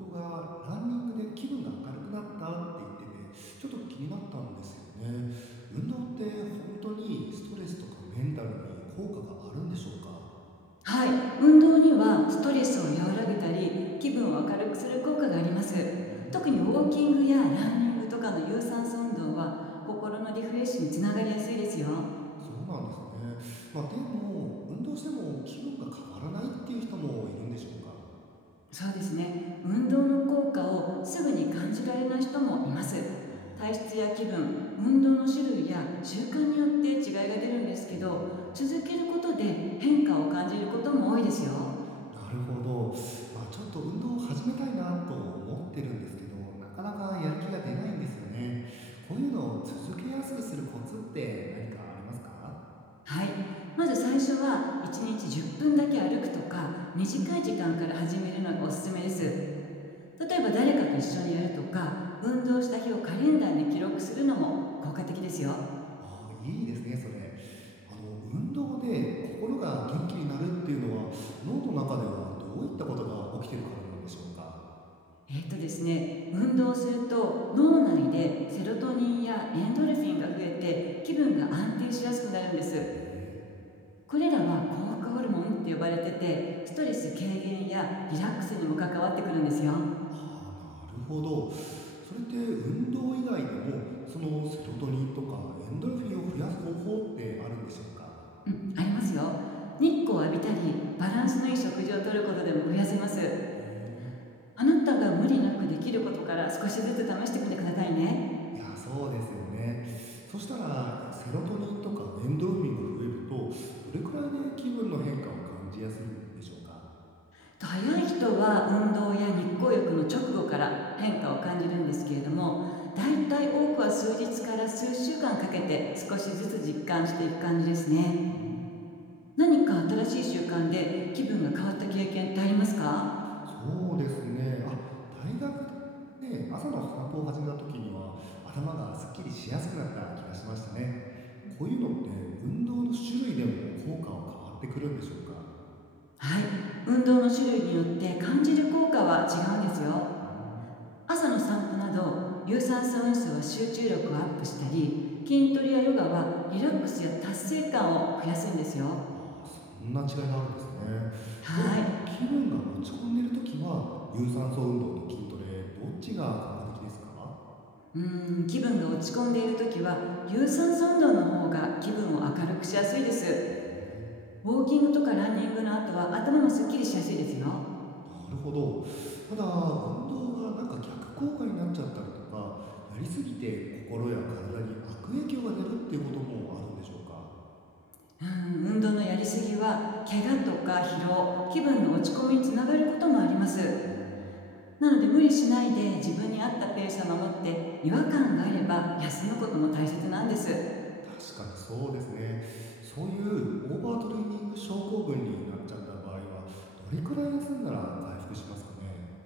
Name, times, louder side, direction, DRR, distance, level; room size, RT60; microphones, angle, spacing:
voice 1, 0.0-10.3 16.0-16.5 22.4-28.0 33.3-33.6 37.9-38.3 41.8-52.5 59.2-59.8 66.0-74.6 83.0-83.4 90.1-98.3 103.6-104.2 108.5-116.8 128.3-128.7 133.5-135.7 136.2-145.5 150.2-150.7 159.1-161.7 162.1-163.8 164.1-167.3 173.8-174.1 178.1-187.3 193.8-194.1 201.0-209.1, right 1 dB, 30° right, 0 dB, 1.0 m, -35 dB
voice 2, 10.8-13.7 14.0-15.9 16.3-19.5 19.8-22.0 28.7-29.3 29.6-33.0 33.6-34.5 34.8-38.2 38.5-41.7 53.1-53.3 53.8-59.3 60.2-61.9 62.2-64.5 64.8-65.6 75.3-76.0 76.3-80.8 81.0-82.8 84.1-86.4 86.8-89.9 98.5-99.3 99.8-103.3 104.0-104.1 104.6-108.2 117.6-120.7 121.0-125.8 126.1-128.2 129.4-130.9 131.1-133.1 141.4-141.6 146.2-146.5 146.9-150.1 151.1-152.1 152.5-154.9 155.3-159.0 161.4-161.8 167.9-173.4 174.4-177.6 188.2-189.8 190.1-193.7 194.8-200.6, left 1 dB, 65° left, 2 dB, 1.0 m, -27 dB
10.5 x 10.0 x 3.1 m, 2.9 s
head